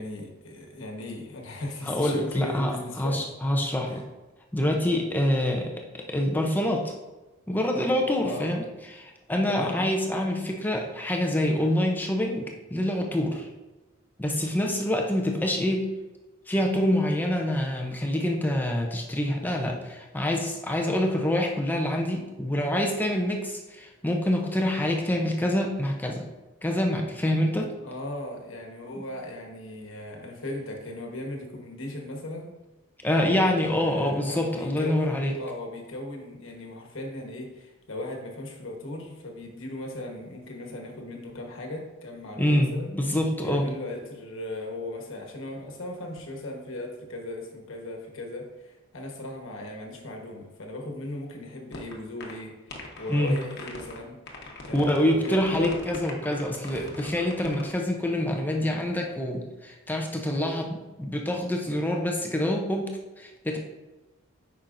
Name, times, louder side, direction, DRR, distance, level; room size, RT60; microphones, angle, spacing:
voice 1, 0.0-3.3 3.9-4.0 8.2-8.5 9.5-10.0 27.8-32.5 33.1-42.9 43.4-54.2 54.6-55.8, left 1 dB, 70° left, 1 dB, 1.3 m, -37 dB
voice 2, 1.9-2.7 3.0-4.0 4.5-6.9 7.5-8.6 8.9-13.5 14.2-15.9 16.5-26.3 26.6-27.7 33.0-35.3 42.4-43.7 53.1-53.4 54.7-62.9 63.2-63.6, left 1 dB, 10° left, 1 dB, 0.6 m, -26 dB
sound 1, 51.7-51.9 52.2-52.3 52.7-54.0 54.3-55.0 55.2-57.7, left 3 dB, 50° left, 1.1 m, -41 dB
8.7 x 5.7 x 2.6 m, 1.1 s
head